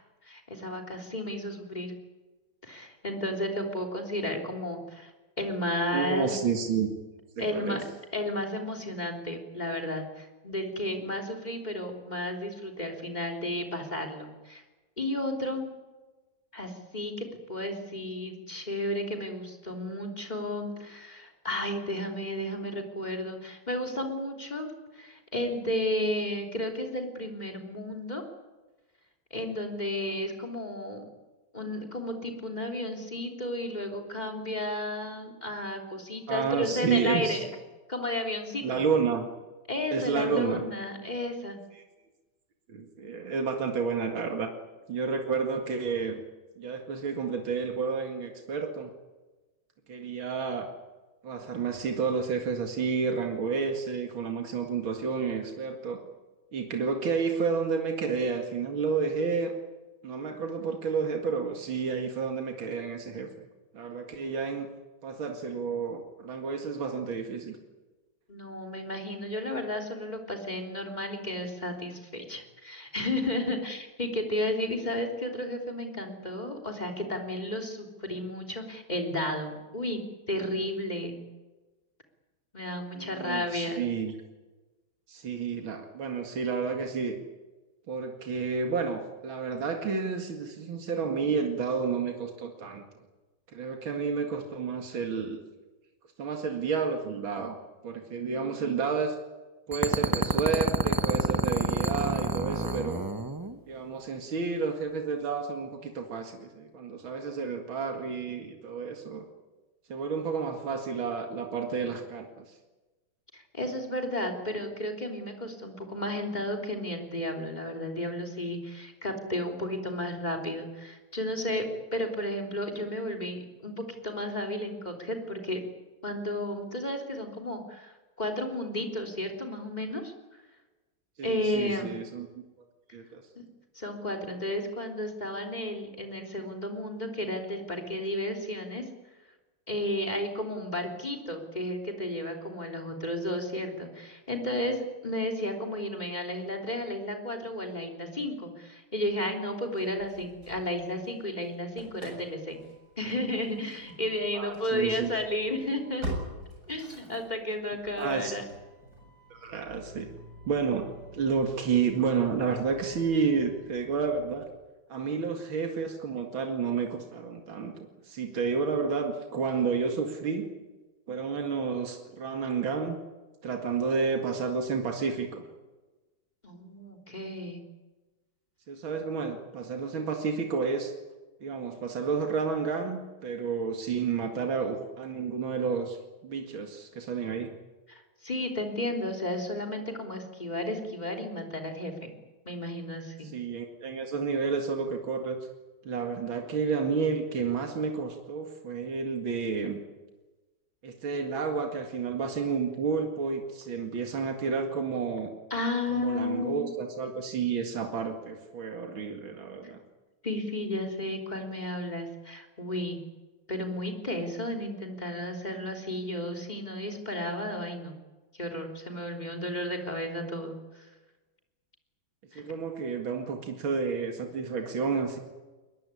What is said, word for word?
Esa vaca sí me hizo sufrir. Entonces lo puedo considerar como el Oh, más, sí, sí, sé el cuál más, es. el más emocionante, la verdad, del que más sufrí, pero más disfruté al final de pasarlo. Y otro, así que te puedo decir, chévere, que me gustó mucho. Ay, déjame, déjame recuerdo. Me gusta mucho el de, creo que es del primer mundo, en donde es como un, como tipo un avioncito y luego cambia a cositas, pero Ah, es en el sí, aire, es como de la avioncito. luna, es Eso, la la luna. luna, esa. Sí, sí, es bastante buena, la verdad. Yo recuerdo que ya después que completé el juego en experto, quería pasarme así todos los jefes así, rango S, con la máxima puntuación en experto. Y creo que ahí fue donde me quedé. Al final lo dejé, no me acuerdo por qué lo dejé, pero sí, ahí fue donde me quedé en ese jefe. La verdad que ya en pasárselo rango S es bastante difícil. No, me imagino. Yo la verdad solo lo pasé en normal y quedé satisfecha. ¿Y qué te iba a decir? ¿Y sabes qué otro jefe me encantó? O sea, que también lo sufrí mucho, el dado. Uy, terrible. Me da mucha Uf, rabia. sí, sí, la, bueno, sí, la verdad que sí. Porque, bueno, la verdad que si te soy sincero, a mí el dado no me costó tanto. Creo que a mí me costó más el, costó más el diablo que el dado. Porque, digamos, el dado es, puede ser de suerte, puede ser de habilidad y todo eso, pero, digamos, en sí los jefes del dado son un poquito fáciles, ¿eh? Cuando sabes hacer el parry y todo eso, se vuelve un poco más fácil la, la parte de las cartas. Eso es verdad, pero creo que a mí me costó un poco más el dado que ni el diablo. La verdad, el diablo sí capté un poquito más rápido. Yo no sé, pero por ejemplo, yo me volví un poquito más hábil en Cuphead porque cuando, tú sabes que son como cuatro munditos, ¿cierto? Más o menos. Sí, sí, Eh, sí, son cuatro piezas. Son cuatro. Entonces, cuando estaba en el, en el segundo mundo, que era el del parque de diversiones, eh, hay como un barquito, que es el que te lleva como a los otros dos, ¿cierto? Entonces me decía como irme a la isla tres, a la isla cuatro o a la isla cinco. Y yo dije, ay, no, pues voy a ir a la, cin- a la isla cinco y la isla cinco era el D L C. Y de ahí no Ah, sí, podía sí. salir hasta que no Ah, acabara. Ah, sí. Bueno, lo que, bueno, la verdad que sí, te digo la verdad, a mí los jefes como tal no me costaron tanto. Si te digo la verdad, cuando yo sufrí fueron en los run and gun, tratando de pasarlos en Pacífico. Oh, ok. Si sabes cómo es, pasarlos en Pacífico es, digamos, pasarlos run and gun, pero sin matar a, a ninguno de los bichos que salen ahí. Sí, te entiendo. O sea, es solamente como esquivar, esquivar y matar al jefe. Me imagino así. Sí, en, en esos niveles solo que corres. La verdad que a mí el que más me costó fue el de este del agua, que al final vas en un pulpo y se empiezan a tirar como, como Ah. langostas o algo así. Esa parte fue horrible, la verdad. Sí, sí, ya sé de cuál me hablas. Uy, pero muy teso en intentar hacerlo así. Yo si no disparaba, ay no, qué horror, se me volvió un dolor de cabeza todo. Es que como que da un poquito de satisfacción así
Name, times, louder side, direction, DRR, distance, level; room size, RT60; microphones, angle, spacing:
voice 1, 0.2-1.9 2.6-5.1 5.4-6.3 7.4-7.8 8.1-14.6 15.0-15.7 16.5-28.2 29.3-31.0 31.5-37.5 37.9-38.6 39.7-41.6 68.3-80.0 80.3-81.2 82.5-83.8 113.3-125.6 126.0-130.1 131.2-131.9 133.3-133.4 133.7-138.8 139.7-152.6 153.0-156.0 156.7-158.4 176.4-177.6 187.9-192.1 192.4-193.3 205.5-206.6 210.2-213.0 213.5-218.0 218.3-220.8 222.3-222.4, left 1 dB, 20° left, 2 dB, 3.5 m, -33 dB
voice 2, 5.9-6.9 7.4-7.8 36.3-37.5 38.6-39.3 39.9-40.6 41.8-41.9 42.7-44.5 44.9-46.2 46.6-48.9 49.9-50.7 51.2-56.0 56.5-59.5 60.0-63.3 63.7-64.7 65.0-67.6 82.9-84.1 85.1-87.2 87.9-92.8 93.5-95.4 96.2-97.6 97.8-99.2 99.7-103.0 103.7-109.3 109.9-112.4 131.2-132.3 132.9-133.2 154.3-155.1 158.0-158.4 159.3-160.1 160.4-164.5 164.9-170.5 171.1-173.0 173.4-175.4 178.7-180.9 181.4-186.0 186.2-187.5 193.2-195.4 195.8-199.8 200.8-205.3 205.9-209.8 222.4-225.2, right 5 dB, 80° right, 3 dB, 2.9 m, -30 dB
sound 1, 99.7-103.5, right 2 dB, 15° right, 0.9 m, -28 dB
Engine starting / Slam, 149.8-151.1 151.4-164.5, right 1 dB, 50° right, 8.1 m, -45 dB
22.0 x 21.0 x 9.8 m, 1.2 s
omnidirectional pair, 2.2 m